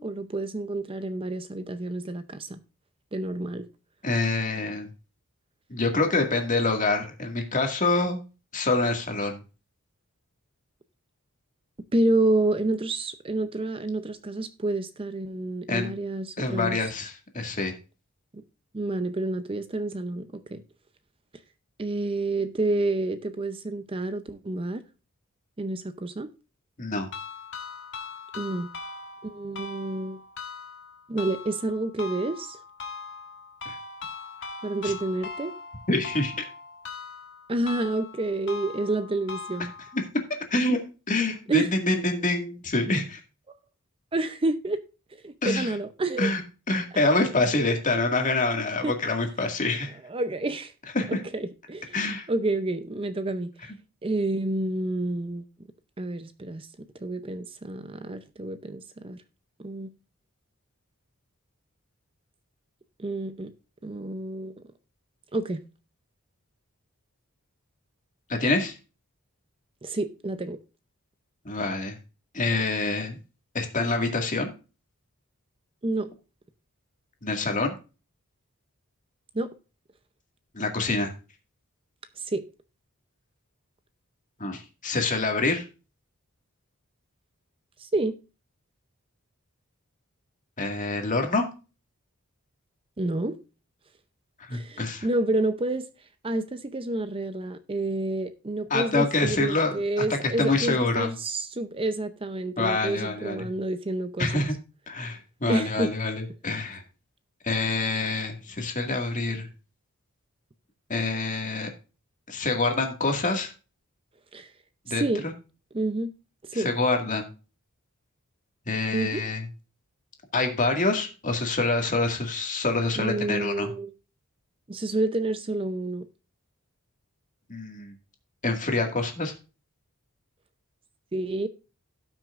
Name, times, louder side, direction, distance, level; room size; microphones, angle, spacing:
voice 1, 0.0-2.6 3.1-3.7 11.9-16.8 18.3-18.4 18.7-20.6 21.8-24.8 25.6-26.3 28.3-28.7 29.2-30.2 31.1-32.6 34.6-35.5 37.5-39.7 41.5-41.7 43.5-43.6 44.1-44.8 45.1-46.3 48.8-48.9 50.0-50.7 51.1-53.5 54.0-55.5 56.0-56.7 57.0-59.2 59.6-59.9 63.0-63.5 63.8-64.5 65.3-65.6 69.8-70.6 75.8-76.1 79.3-79.6 82.2-82.4 87.8-88.2 93.0-93.4 94.5-95.9 96.2-104.5 105.5-105.9 114.3-114.5 114.9-115.2 115.7-116.1 116.4-116.7 118.9-119.2 123.0-123.9 124.7-126.1 131.1-131.5, right 2 dB, 25° right, 0.6 m, -29 dB
voice 2, 4.0-4.9 5.7-8.2 8.5-9.4 15.7-15.9 16.4-17.7 26.8-27.1 33.7-33.8 34.8-34.9 35.9-36.5 39.9-40.0 40.3-43.2 45.4-45.7 46.2-46.4 46.7-49.9 51.0-51.2 51.9-52.3 68.3-68.8 71.5-72.0 72.3-73.2 73.5-74.5 77.2-77.8 80.5-81.1 84.4-85.6 90.6-91.5 94.4-95.1 98.7-99.8 100.4-101.1 102.6-103.4 104.2-104.5 104.9-106.8 107.4-109.5 110.9-111.7 112.3-113.5 114.9-115.3 116.5-117.3 118.7-119.4 120.3-123.7 127.5-127.9 128.4-129.3, left 3 dB, 35° left, 2.0 m, -26 dB
sound 1, 27.1-40.1, left 4 dB, 55° left, 1.8 m, -40 dB
17.0 x 6.1 x 2.5 m
head